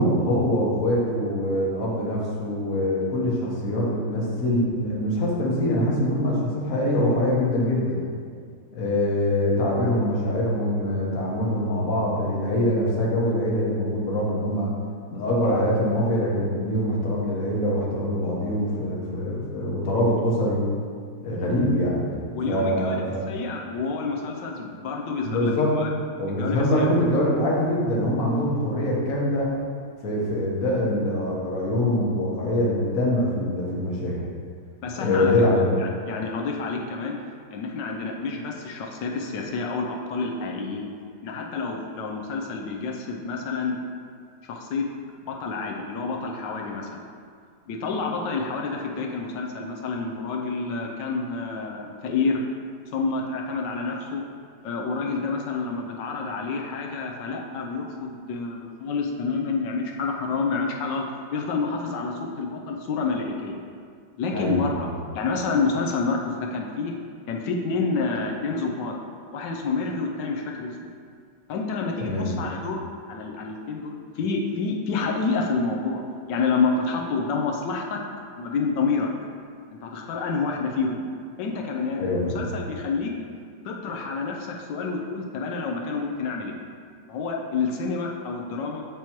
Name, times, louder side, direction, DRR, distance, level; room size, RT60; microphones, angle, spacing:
voice 1, 0.0-8.0 8.7-14.7 15.1-20.6 21.2-23.3 25.2-25.7 26.2-29.5 30.0-34.2 35.0-35.7 64.3-64.9 72.1-72.3 82.0-82.5, left 1 dB, 45° left, -4 dB, 1.4 m, -24 dB
voice 2, 22.3-25.9 26.3-26.9 34.8-35.3 35.8-37.2 37.5-40.9 41.2-43.8 44.4-44.9 45.3-47.0 47.7-52.4 52.9-54.2 54.6-63.6 64.2-64.9 65.1-66.9 67.3-68.9 69.3-70.7 71.5-76.0 76.3-78.0 78.4-79.1 79.8-81.0 81.4-83.1 83.6-86.6 87.1-88.8, left 4 dB, 70° left, 1 dB, 1.1 m, -28 dB
8.4 x 3.0 x 4.4 m, 2.1 s
omnidirectional pair, 2.3 m